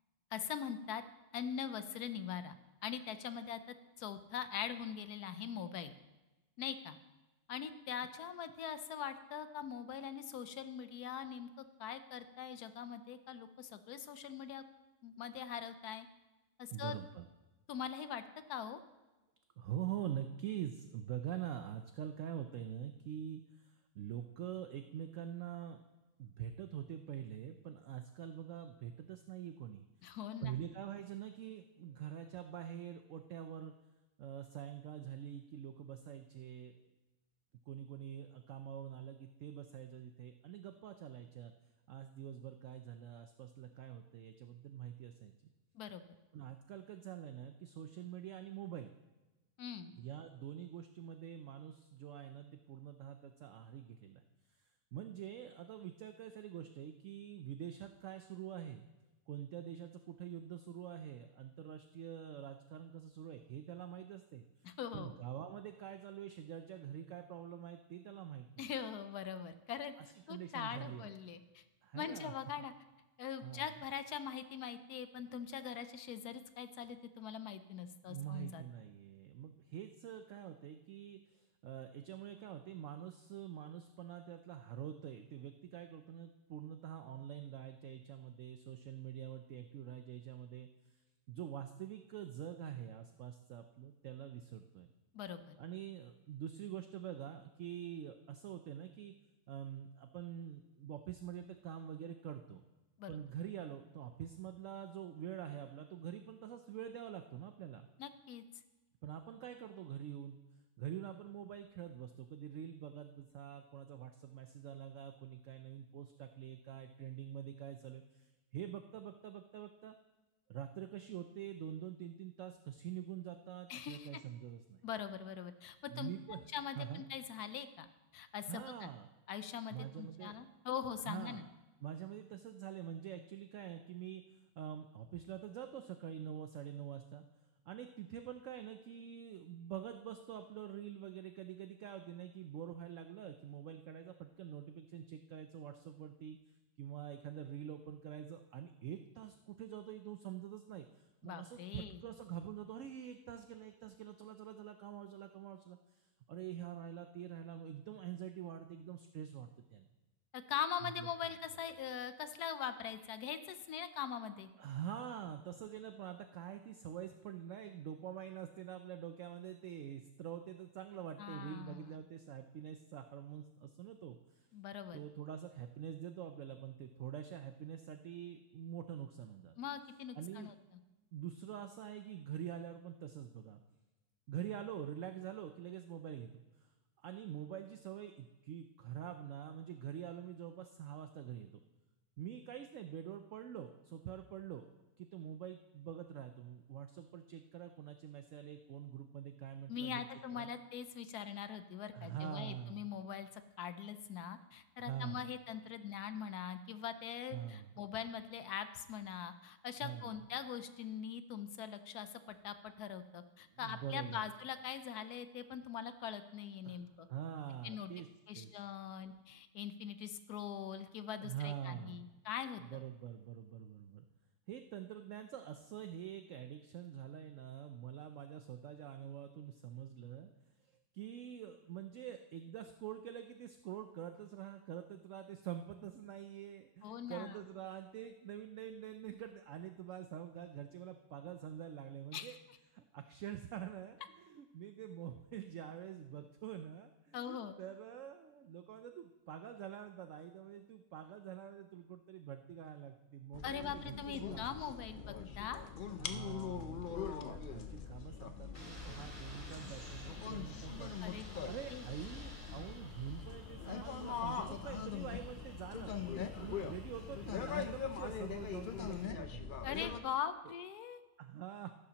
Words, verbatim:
असं म्हणतात अन्न, वस्त्र, निवारा आणि त्याच्यामध्ये आता चौथा ॲड होऊन गेलेला आहे मोबाईल, नाही का? आणि त्याच्यामध्ये असं वाटतं का मोबाईल आणि सोशल मीडिया नेमकं काय करताय जगामध्ये का लोकं सगळे सोशल मीडियामध्ये हरवताय, असं बरोबर. तुम्हालाही वाटतं का हो? हो, हो. नक्कीच. बघा ना, आजकाल काय होतंय ना, की लोकं एकमेकांना भेटत होते पहिले, पण आजकाल बघा भेटतच नाहीये कोणी. हो ना. पहिले काय व्हायचं ना, की घराच्या बाहेर ओट्यावर अ, सायंकाळ झाली, की लोकं बसायचे. कोणी-कोणी अ, कामावरून आलं, की ते बसायचं तिथे आणि गप्पा चालायच्या. आज दिवसभर काय झालं, आसपासला काय होतंय याच्याबद्दल माहिती असायची. बरोबर. पण आजकाल कसं झालंय ना, की सोशल मीडिया आणि मोबाईल हं. या दोन्ही गोष्टीमध्ये माणूस जो आहे ना, ते पूर्णतः त्याचा आहारी गेलेला आहे. म्हणजे आता विचार करायसारी गोष्ट आहे, की विदेशात काय सुरू आहे? कोणत्या देशाचं कुठे युद्ध सुरू आहे? आंतरराष्ट्रीय राजकारण कसं सुरू आहे? हे त्याला माहीत असते. हो, पण हो. गावामध्ये काय चालू आहे? शेजारच्या घरी काय प्रॉब्लेम आहे? ते त्याला माहीत नाही. हो, बरोबर. खरंच अशी खूप कंडिशन छान झाली आहे. बोलले. आहे ना? म्हणजे बघा ना, अ, हां. जगभराच्या माहिती माहिती आहे, पण तुमच्या घराच्या शेजारीच काय चालू आहे ते तुम्हाला माहिती नसतं, असं होऊन माहिती जातं. नाहीये. मग हेच काय होतंय, की अ, याच्यामुळे काय होते माणूस माणूसपणा त्यातला हरवतोय. ते व्यक्ती काय करतो ना, पूर्णतः ऑनलाईन राहायच्या याच्यामध्ये, सोशल मीडियावरती ॲक्टिव्ह राहायच्या याच्यामध्ये, जो वास्तविक जग आहे आसपासचं आपलं, त्याला विसरतोय. बरोबर. आणि अ, दुसरी गोष्ट बघा, की असं होतंय ना, की अं, आपण ऑफिसमध्ये तर काम वगैरे करतो. पण बरोबर. घरी आलो, तर ऑफिसमधला जो वेळ आहे आपला, तो घरी पण तसाच वेळ द्यावा लागतो ना आपल्याला. नक्कीच. पण आपण काय करतो घरी येऊन? घरी येऊन आपण मोबाईल खेळत बसतो. कधी रील बघत बसा, कोणाचा WhatsApp मेसेज आला का, कोणी काय नवीन पोस्ट टाकली काय ट्रेंडिंगमध्ये काय चालू आहे? हे बघता, बघता, बघता, बघता रात्र कशी होते दोन दोन, तीन तीन तास कशी निघून जातात आपल्याला काही समजतच नाही. बरोबर, बरोबर. मग मी तुमच्या पण आयुष्यामध्ये हां, हां. पण काही झालंय का? असं बघा, हां. आयुष्यामध्ये माझ्या मते तुमच्या हो, हो, सांगा ना. हां. माझ्यामध्ये तसंच झालंय म्हणजे ॲक्चुअली काय आहे, की मी अ, ऑफिसला तर जातो सकाळी नऊ साडे नऊ वाजता आणि तिथे पण काय आहे ना, की बघत बसतो आपलं रील वगैरे. कधी-कधी काय होते ना, की बोर व्हायला लागलं, की मोबाईल काढायचा, पटकन नोटिफिकेशन चेक करायचं WhatsAppवरती किंवा एखादं रील ओपन करायचं आणि एक तास कुठे जातो तो समजतच नाही. मग असंच बापरे! पटकन असं घाबरून जातो, "अरे! एक तास गेला, एक तास गेला. चला, चला, चला कामावर चला, कामावर चला." अरे! हा राहिला, ते राहिला. मग एकदम अँक्साइटी वाढते, एकदम स्ट्रेस वाढतो त्याने. अ, कामामध्ये म्हटलं मोबाईल कसा अ, कसला वापरायचा? घ्यायचंच नाही ना कामामध्ये. हां, तसंच आहे ना, पण आता काय ती सवयच पडली ना, एक डोपामाइन असते ना आपल्या डोक्यामध्ये, ते स्त्रवते तर चांगलं वाटते. रील हां, बघितल्यावर ते हॅपीनेसचा हार्मोन्स असतो ना तो, बरोबर. तो थोडासा हॅपीनेस देतो आपल्याला, पण ते थोड्याशा हॅपीनेससाठी मोठं नुकसान होऊन जातं. मग किती नुकसान आणि होतं. दुसरं असं आहे, की घरी आल्यावर पण तसंच बघा. घरी आलो, रिलॅक्स झालो, की लगेच मोबाईल घेतो. आणि मोबाईलची सवय इतकी खराब ना, म्हणजे घरी आलो मी जवळपास सहा वाजता घरी येतो. मी काहीच नाही बेडवर पडलो, सोफ्यावर पडलो, की तो मोबाईल बघत राहतो. WhatsAppवर चेक करा कोणाचे मेसेज आले, कोण ग्रुपमध्ये काय म्हटलं मी हे आता चेक करा. तुम्हाला तेच विचारणार होती बरं का. जेव्हा हे तुम्ही हां, मोबाईलचं काढलंच ना, तर आता मग हे हां, तंत्रज्ञान म्हणा किंवा ते हां, मोबाईलमधले ॲप्स म्हणा, अशा हां. कोणत्या गोष्टींनी तुमचं लक्ष असं पटापट हरवतं? का आपल्या बरोबर. बाजूला काय झालंय ते पण तुम्हाला कळत नाहीये नेमकं? ते हां, तेच, तेच. नोटिफिकेशन, इन्फिनिटी स्क्रोल किंवा दुसरे काही, हां. काय होतं? बरोबर, बरोबर, बरोबर. हे तंत्रज्ञानाचं असं हे एक ॲडिक्शन झालंय ना, मला माझ्या स्वतःच्या अनुभवातून समजलं, की म्हणजे एकदा स्क्रोल केलं, की ते स्क्रोल करतच राहा, करतच राहा. ते संपतच नाहीये. हो ना. करतच राहा आणि ते नवीन-नवीन, नवीन-नवीन करते आणि तुम्हाला सांगू का घरचे मला पागल समजायला लागले. म्हणजे अक्षरशः ना, मी ते मोबाईल ज्यावेळेस बघतो ना, हो, हो. तर अ, लोकं म्हणतात, "तू पागल झाला" म्हणतात. आई तर म्हणजे, "तू पागल झाला म्हणजे तुला कुठेतरी भरती करायला लागते. अरे मोबाईलमध्ये बापरे! तुम्ही घुसतच इतका राहतो." मोबाईल बघता? हां, घरची कामं संपतात नाही. चहा घेऊन पण जातो, नाश्ता घेऊन पण जातो. अरे "अरे बापरे! आई, अहो घेऊन पण येते चहा, तुला समजतच नाही." तरी आई म्हणते, "जा ना." मी रेडी होतो, ती आई पण तिच्यासमोर जाऊन बसते माझ्याकडे. अरे बापरे! हां.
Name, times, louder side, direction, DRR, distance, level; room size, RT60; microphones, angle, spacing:
voice 1, 0.3-1.0 1.3-2.5 2.8-5.9 6.6-7.0 7.5-11.5 11.8-14.6 15.0-16.1 16.6-17.0 17.7-18.2 18.5-18.8 30.0-30.5 45.7-46.0 49.6-49.9 64.6-65.2 68.6-69.9 70.3-71.6 71.9-72.7 73.2-78.6 95.1-95.6 103.0-103.2 108.0-108.4 123.7-124.2 124.8-127.9 128.1-128.9 129.3-131.4 151.2-152.0 160.3-164.5 171.2-172.0 174.5-175.0 179.6-180.5 199.7-217.1 217.6-217.9 218.3-222.8 236.8-237.3 242.1-242.4 247.1-247.6 253.4-255.6 261.0-261.9 269.6-271.0, left 9 dB, 85° left, 11 dB, 1.2 m, -43 dB
voice 2, 16.7-17.3 19.6-25.8 26.2-29.8 30.4-33.7 34.2-36.8 37.7-41.5 41.9-45.5 46.3-48.9 50.0-54.2 54.9-58.8 59.3-68.7 70.0-71.2 71.8-72.3 72.6-72.7 73.4-73.7 78.0-90.7 91.3-94.9 95.6-99.1 99.5-102.6 103.1-107.9 109.0-110.4 110.8-119.9 120.5-124.8 125.9-126.4 126.8-127.0 128.5-129.1 129.7-130.4 131.1-131.5 131.8-134.2 134.6-137.2 137.7-146.4 146.8-159.9 160.8-161.3 164.6-174.5 174.9-179.6 180.2-180.5 181.1-183.6 184.3-186.4 187.0-191.5 192.2-194.7 195.0-200.0 200.3-200.5 201.9-202.9 204.8-205.3 207.3-207.7 209.8-210.2 213.5-214.2 216.6-216.8 217.1-218.1 218.3-218.5 221.2-222.1 222.6-224.0 224.5-230.3 230.6-242.4 242.7-254.5 256.0-260.9 261.4-265.9 266.4-269.5 270.4-270.5 271.2-271.7, right 10 dB, 65° right, 8 dB, 0.9 m, -46 dB
sound 1, 253.3-270.0, left 7 dB, 70° left, 0.4 m, -42 dB
sound 2, 258.5-269.1, equal, 25° right, 3.9 m, -53 dB
14.5 x 12.0 x 2.9 m, 1.1 s
omnidirectional pair, 1.6 m